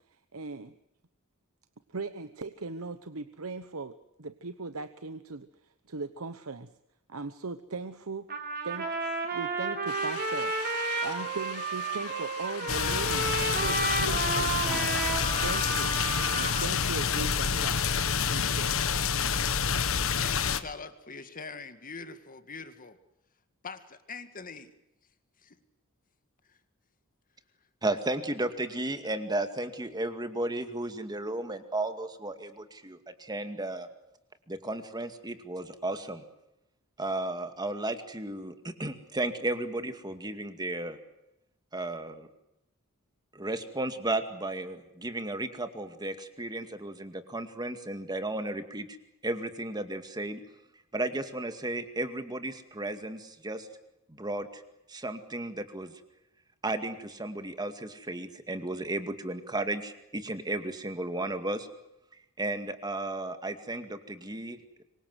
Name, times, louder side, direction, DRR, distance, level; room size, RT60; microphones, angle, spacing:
voice 1, 0.1-0.7 1.9-6.7 7.1-8.3 8.6-10.6 11.0-14.9 15.4-16.0 16.3-17.8 18.2-18.8, right 3 dB, 75° right, 11 dB, 1.0 m, -39 dB
Trumpet, 8.3-16.7, right 4 dB, 45° right, 3.4 m, -32 dB
sound 1, 9.9-18.8, left 8 dB, 85° left, 2.1 m, -43 dB
sound 2, 12.7-20.6, left 6 dB, 65° left, 1.4 m, -28 dB
voice 2, 20.2-23.0 23.6-24.7 25.4-25.6 26.5-26.6, left 4 dB, 40° left, 9 dB, 2.0 m, -43 dB
voice 3, 27.8-33.9 34.5-36.2 37.0-41.0 41.7-42.3 43.3-48.9 49.2-50.4 50.9-53.7 54.1-54.6 54.9-56.0 56.6-61.7 62.4-64.8, right 2 dB, 20° right, 8 dB, 2.2 m, -34 dB
26.0 x 24.0 x 8.0 m, 0.87 s
head